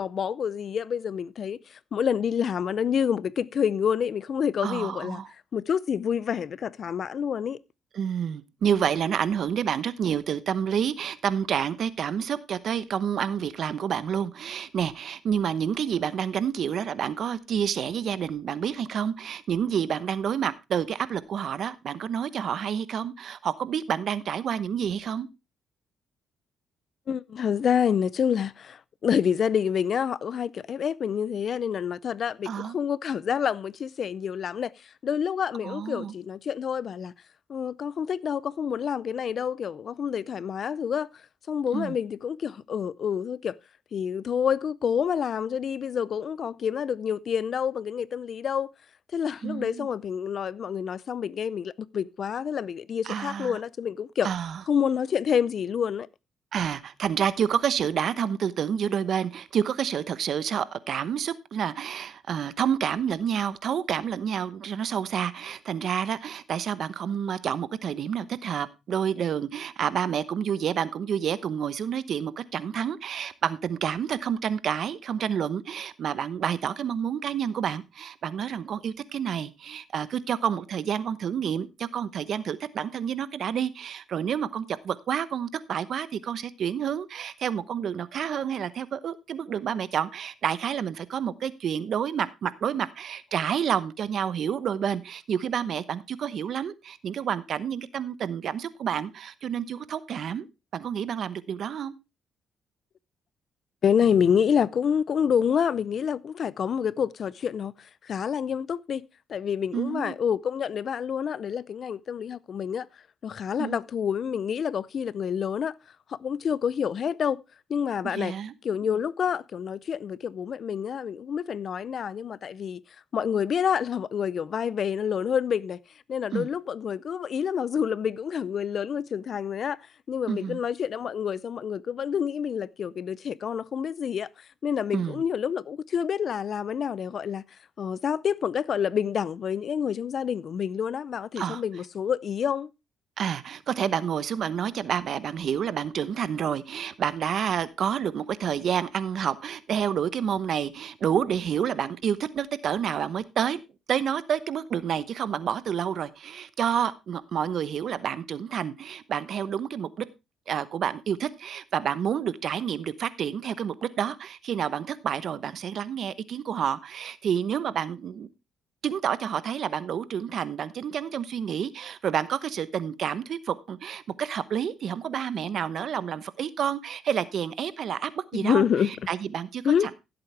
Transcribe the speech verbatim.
gò bó của gì á. Bây giờ mình thấy mỗi lần đi làm á, nó như một cái kịch hình luôn ấy, mình không thấy có Ờ, gì, gọi là, ờ. một chút gì vui vẻ với cả thỏa mãn luôn ấy. Ừm, như vậy là nó ảnh hưởng đến bạn rất nhiều, từ tâm lý, tâm trạng tới cảm xúc cho tới công ăn việc làm của bạn luôn. Nè, nhưng mà những cái gì bạn đang gánh chịu đó là bạn có chia sẻ với gia đình bạn biết hay không? Những gì bạn đang đối mặt từ cái áp lực của họ đó, bạn có nói cho họ hay hay không? Họ có biết bạn đang trải qua những gì hay không? Ừm, thật ra thì nói chung là bởi vì gia đình mình á, họ cũng hay, kiểu, ép ép mình như thế á, nên là nói thật á, mình cũng Ờ. không có cảm giác là muốn chia sẻ nhiều lắm này. Đôi lúc á, mình cũng, kiểu, Ồ! chỉ nói chuyện thôi, bảo là "Ờ, con không thích đâu, con không muốn làm cái này đâu", kiểu, con không thấy thoải mái các thứ á. Xong bố mẹ Ừm. mình thì cũng, kiểu, "Ừ, ừ" thôi, kiểu, "Thì thôi cứ cố mà làm cho đi, bây giờ cũng có kiếm ra được nhiều tiền đâu bằng cái nghề tâm lý đâu." Thế là lúc đấy xong Ừm. rồi mình nói mọi người nói xong mình nghe mình lại bực mình quá, thế là mình lại đi chỗ khác luôn À, á, chứ mình cũng, kiểu, ờ. không muốn nói chuyện thêm gì luôn ấy. À, thành ra chưa có cái sự đả thông tư tưởng giữa đôi bên, chưa có cái sự thật sự sao ờ, cảm xúc là, ờ, thông cảm lẫn nhau, thấu cảm lẫn nhau cho nó sâu xa. Thành ra đó, tại sao bạn không, ơ, chọn một cái thời điểm nào thích hợp, đôi đường, à, ba mẹ cũng vui vẻ, bạn cũng vui vẻ, cùng ngồi xuống nói chuyện một cách thẳng thắn, bằng tình cảm thôi, không tranh cãi, không tranh luận, mà bạn bày tỏ cái mong muốn cá nhân của bạn. Bạn nói rằng "Con yêu thích cái này, ờ, cứ cho con một thời gian con thử nghiệm, cho con một thời gian thử thách bản thân với nó cái đã đi, rồi nếu mà con chật vật quá, con thất bại quá thì con sẽ chuyển hướng theo một con đường nào khá hơn, hay là theo cái ước cái bước đường ba mẹ chọn." Đại khái là mình phải có một cái chuyện đối mặt, mặt đối mặt, trải lòng cho nhau hiểu đôi bên. Nhiều khi ba mẹ bạn chưa có hiểu lắm những cái hoàn cảnh, những cái tâm tình, cảm xúc của bạn, cho nên chưa có thấu cảm. Bạn có nghĩ bạn làm được điều đó hông? Cái này mình nghĩ là cũng cũng đúng á. Mình nghĩ là cũng phải có một cái cuộc trò chuyện nó khá là nghiêm túc đi. Tại vì mình cũng phải, Ừm. ừ, công nhận với bạn luôn á, đấy là cái ngành tâm lý học của mình á, nó khá là Ừm. đặc thù ấy. Mình nghĩ là có khi là người lớn á, họ cũng chưa có hiểu hết đâu. Nhưng mà bạn này, Yeah. kiểu, nhiều lúc á, kiểu, nói chuyện với, kiểu, bố mẹ mình á, mình cũng không biết phải nói nào, nhưng mà tại vì mọi người biết á, là mọi người, kiểu, vai vế nó lớn hơn mình này, nên là đôi Ừm. lúc mọi người cứ ý là mặc dù là mình cũng cả người lớn, người trưởng thành rồi á, nhưng mà mình cứ Ừm. nói chuyện với mọi người xong mọi người cứ vẫn cứ nghĩ mình là, kiểu, cái đứa trẻ con nó không biết gì á. Nên là mình Ừm. cũng nhiều lúc là cũng chưa biết là làm thế nào để, gọi là, ờ, giao tiếp một cách, gọi là, bình đẳng với những cái người trong gia đình của mình luôn á. Bạn có thể cho Ờ. mình một số gợi ý không? À, có thể bạn ngồi xuống bạn nói cho ba mẹ bạn hiểu là bạn trưởng thành rồi, bạn đã có được một cái thời gian ăn học, theo đuổi cái môn này đủ để hiểu là bạn yêu thích nó tới cỡ nào bạn mới tới tới nó tới cái bước đường này, chứ không bạn bỏ từ lâu rồi. Cho m mọi người hiểu là bạn trưởng thành, bạn theo đúng cái mục đích, ờ, của bạn yêu thích và bạn muốn được trải nghiệm, được phát triển theo cái mục đích đó. Khi nào bạn thất bại rồi bạn sẽ lắng nghe ý kiến của họ. Thì nếu mà bạn, ừm, chứng tỏ cho họ thấy là bạn đủ trưởng thành, bạn chín chắn trong suy nghĩ, rồi bạn có cái sự tình cảm thuyết phục, ừm, một cách hợp lý thì hổng có ba mẹ nào nỡ lòng làm phật ý con, hay là chèn ép, hay là áp bức gì đâu. Tại vì bạn chưa có sạch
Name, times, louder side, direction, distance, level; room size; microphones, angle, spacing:
voice 1, 0.0-5.2 5.5-7.6 27.1-37.1 37.5-41.1 41.5-43.6 43.9-48.7 49.1-54.3 54.7-56.1 103.8-112.9 113.2-115.8 116.1-117.4 117.7-118.4 118.6-122.8 123.1-125.8 126.1-129.8 130.1-137.4 137.8-142.7 178.3-178.9 179.6-179.9, left 7 dB, 55° left, 0.5 m, -28 dB
voice 2, 4.6-5.3 7.9-25.3 32.4-32.8 35.6-36.1 41.7-42.0 49.4-49.9 53.0-53.6 54.2-54.6 56.5-100.4 100.7-101.9 109.7-110.1 113.6-113.8 118.1-118.5 126.3-126.5 130.3-130.6 134.9-135.2 141.4-141.6 143.2-153.6 153.9-160.1 160.5-168.3 168.8-179.6, right 8 dB, 60° right, 0.9 m, -29 dB
15.5 x 8.0 x 3.3 m
cardioid pair, 90°, 0 cm